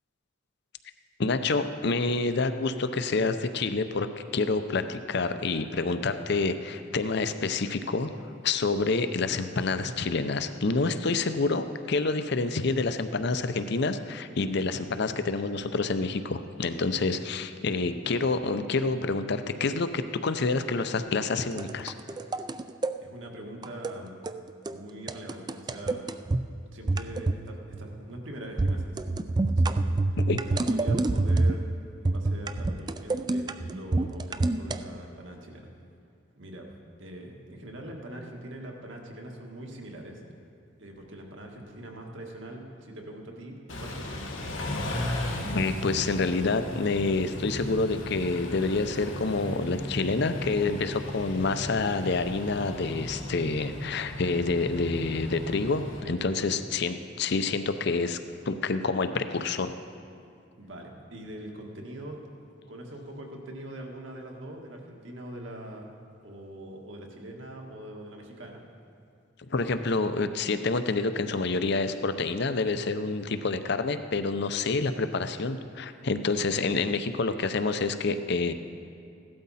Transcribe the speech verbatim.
Nacho, me da gusto que seas de Chile porque quiero platicar y preguntarte tema específico sobre las empanadas chilenas. No estoy seguro qué lo diferencie de las empanadas argentinas y de las empanadas que tenemos nosotros en México. Entonces, eh, quiero, quiero preguntarte, ¿qué es lo que tú consideras que los ha- las hace únicas? Es una pregunta muy relevante. O sea, siempre, esta, esta no es primera vez que me hacen esa pregunta. Ok. Entonces, la voy a responder en base a la metodología y lo auténtico de la empanada chilena. Mira, eh, en general la empanada argentina y la empanada chilena son muy similares, eh, porque la empanada argentina más tradicional, si te pregunto a ti, ¿cuál es? Eh, Pues en realidad eh, estoy seguro de que debería ser como la chilena, que empezó con masa de harina de este eh, de, de- de trigo. Entonces sí, sí siento que es que como el precursor. Vale. Y del contenido, ¿conoces un poco el contenido de alguna de las dos, de la argentina o de la, o, o de la chilena o de, o de la mexicana? Por ejemplo, eh, sí tengo entendido que en su mayoría es proteína, debe ser un tipo de carne, pero no sé la preparación. Entonces en, en México lo que hacemos es que eh,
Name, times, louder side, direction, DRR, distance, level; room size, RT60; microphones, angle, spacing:
voice 1, 1.2-8.1 8.4-21.9 30.2-30.4 45.5-58.2 58.5-59.7 69.5-78.5, left 3 dB, 60° left, 10 dB, 0.6 m, -28 dB
sound 1, 21.5-22.9 23.6-24.0 24.2-24.4 24.7-24.8 25.1-26.4 26.9-27.5 27.7-28.0 28.6-31.7 32.1-34.8, right 2 dB, 20° right, 0.3 m, -27 dB
voice 2, 23.0-24.1 24.7-26.1 26.7-29.2 29.5-29.8 30.4-31.6 32.0-35.7 36.4-40.2 40.8-44.2 56.0-56.7 60.6-62.2 62.7-65.9 66.2-68.7, right 1 dB, 75° right, 1 dB, 1.7 m, -42 dB
Car / Idling / Accelerating revving vroom, 43.7-56.0, left 1 dB, 85° left, 1.7 m, -36 dB
15.5 x 12.5 x 4.2 m, 2.4 s
head